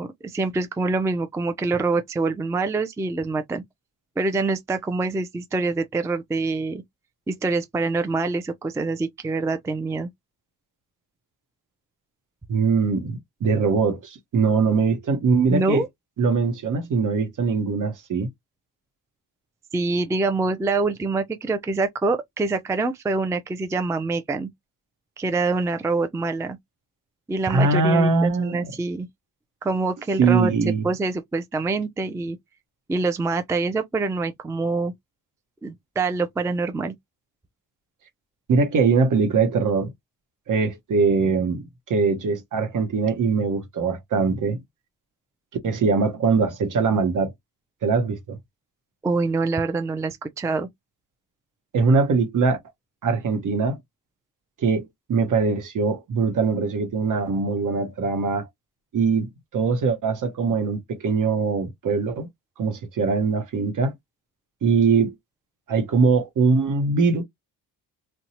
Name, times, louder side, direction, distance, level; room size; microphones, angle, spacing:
voice 1, 0.0-3.6 4.2-6.8 7.3-10.1 15.5-15.9 19.7-24.5 25.2-26.6 27.3-29.1 29.6-30.5 30.8-32.4 32.9-34.9 35.6-36.9 49.0-50.7, right 3 dB, 10° right, 0.4 m, -25 dB
voice 2, 12.5-15.8 16.2-18.3 27.5-28.7 30.2-30.9 38.5-39.9 40.5-44.6 45.6-47.3 47.8-48.4 51.7-52.6 53.0-53.8 54.6-58.5 58.9-62.3 62.6-63.9 64.6-65.1 65.7-67.2, right 4 dB, 55° right, 0.9 m, -22 dB
2.7 x 2.2 x 2.9 m
cardioid pair, 75°, 38 cm